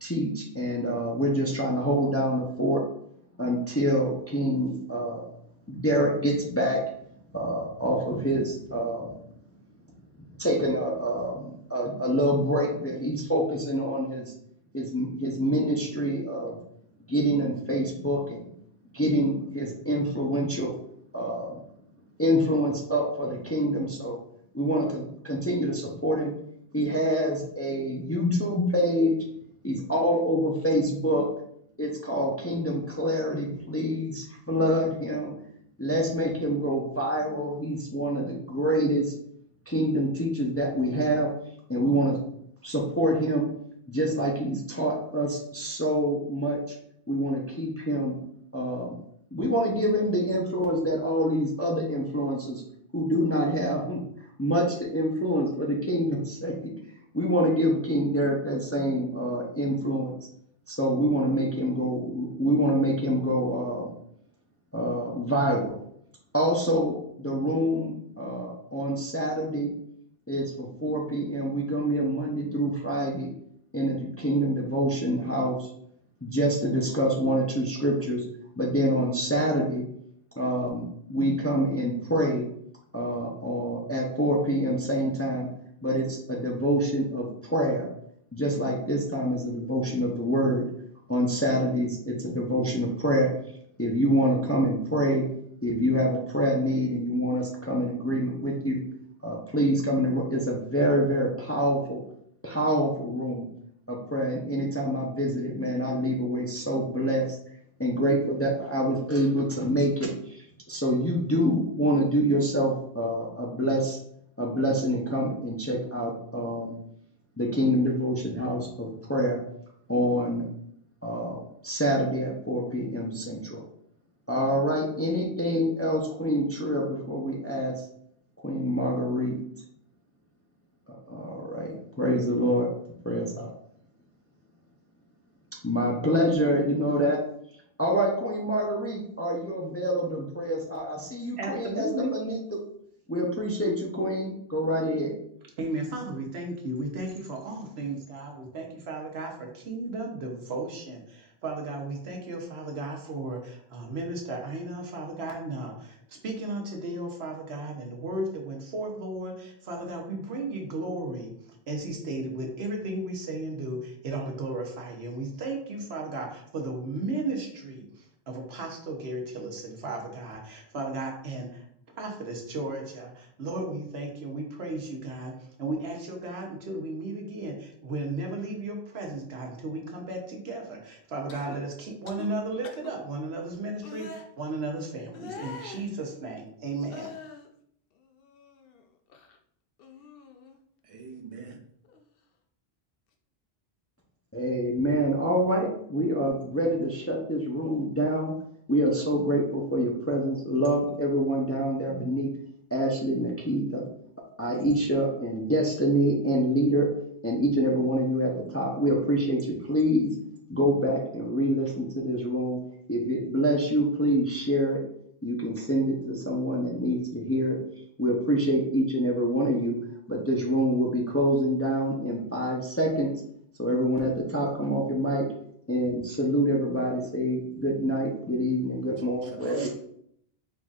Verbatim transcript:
teach, and uh, we're just trying to hold down the fort until King uh, Derek gets back uh, off of his uh, taking a, a, a, a little break that he's focusing on his his his ministry of getting on Facebook and getting his influential uh, influence up for the kingdom. So we want to continue to support him. He has a YouTube page. He's all over Facebook. It's called Kingdom Clarity. Please flood him. Let's make him go viral. He's one of the greatest kingdom teachers that we have, and we want to support him just like he's taught us so much. We want to keep him, um, we want to give him the influence that all these other influencers who do not have much to influence for the kingdom's sake, we want to give King Derek that same uh, influence. So we want to make him go, we want to make him go uh, uh, viral. Also, the room uh, on Saturday is for four p m We're going to be here Monday through Friday in the Kingdom Devotion House just to discuss one or two scriptures. But then on Saturday, um, we come and pray uh, or at four p m same time, but it's a devotion of prayer. Just like this time is a devotion of the word. On Saturdays, it's a devotion of prayer. If you want to come and pray, if you have a prayer need and you want us to come in agreement with you, uh, please come in the room. It's a very, very powerful, powerful room of prayer. Anytime I visit it, man, I leave away so blessed and grateful that I was able to make it. So you do want to do yourself uh, a bless, a blessing and come and check out um, the Kingdom Devotion House of Prayer on uh, Saturday at four p m Central. All right. Anything else, Queen Trill, before we ask Queen Marguerite? Uh, all right. Praise the Lord. Praise God. My pleasure. You know that. All right, Queen Marguerite, are you available to pray us out? I see you, Queen Estefanita. We appreciate you, Queen. Go right ahead. Amen. Father, we thank you. We thank you for all things, God. We thank you, Father God, for kingdom devotion. Father God, we thank you, Father God, for uh, Minister Ina, Father God, now speaking on today, oh Father God, and the words that went forth, Lord. Father God, we bring you glory, as he stated, with everything we say and do, it ought to glorify you. And we thank you, Father God, for the ministry of Apostle Gary Tillison, Father God, Father God, and Prophetess Georgia. Lord, we thank you and we praise you, God. And we ask you, God, until we meet again, we'll never leave your presence, God, until we come back together. Father God, let us keep one another lifted up, one another's ministry, one another's families. In Jesus' name, amen. Amen. Amen. All right. We are ready to shut this room down. We are so grateful for your presence. Love everyone down there beneath Ashley, Nikita, Aisha, and Destiny, and Leader, and each and every one of you at the top. We appreciate you. Please go back and re-listen to this room. If it bless you, please share it. You can send it to someone that needs to hear it. We appreciate each and every one of you. But this room will be closing down in five seconds. So everyone at the top, come off your mic and salute everybody. Say good night, good evening, good morning.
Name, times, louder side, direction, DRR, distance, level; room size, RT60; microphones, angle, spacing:
voice 1, 0.0-2.8 3.4-5.3 5.7-6.8 7.3-9.1 10.3-14.3 14.7-16.6 17.1-18.5 18.9-20.7 21.1-21.6 22.2-24.2 24.5-26.3 26.7-29.2 29.6-31.3 31.8-35.3 35.8-39.1 39.7-41.3 41.7-42.2 42.6-43.5 43.9-46.7 47.1-48.2 48.5-49.0 49.3-52.6 52.9-54.0 54.4-56.7 57.1-60.1 60.7-63.9 64.7-65.7 66.3-69.7 70.3-73.3 73.7-75.7 76.2-78.2 78.6-79.8 80.4-82.4 82.9-85.5 85.8-87.9 88.3-90.6 91.1-93.3 93.8-95.2 95.6-98.8 99.2-102.0 102.4-103.5 103.9-107.2 107.8-114.0 114.4-116.7 117.4-119.4 119.9-120.5 121.0-123.6 124.3-127.7 128.4-129.4 130.9-132.7 133.1-133.5 135.6-137.2 137.8-142.4 143.1-145.2 194.3-198.3 198.7-202.3 202.7-203.8 204.4-206.9 207.2-210.1 210.5-212.6 212.9-214.8 215.2-217.6 218.0-219.8 220.1-223.1 223.6-225.2 225.7-229.7, equal, 15° left, -1 dB, 0.6 m, -26 dB
voice 2, 141.4-142.1 145.6-161.3 161.7-171.7 171.9-187.1, right 2 dB, 75° right, 1 dB, 1.1 m, -35 dB
sound 1, 181.3-181.6 182.0-182.3 182.6-182.9 183.8-184.2 185.1-185.8 186.9-187.5 188.0-188.8 189.1-189.4 189.8-190.6 191.8-192.0, left 4 dB, 65° left, 0.7 m, -44 dB
voice 3, 190.8-191.6 229.0-229.7, right 5 dB, 35° right, 3 dB, 0.7 m, -40 dB
4.8 x 3.9 x 2.4 m, 0.68 s
omnidirectional pair, 1.1 m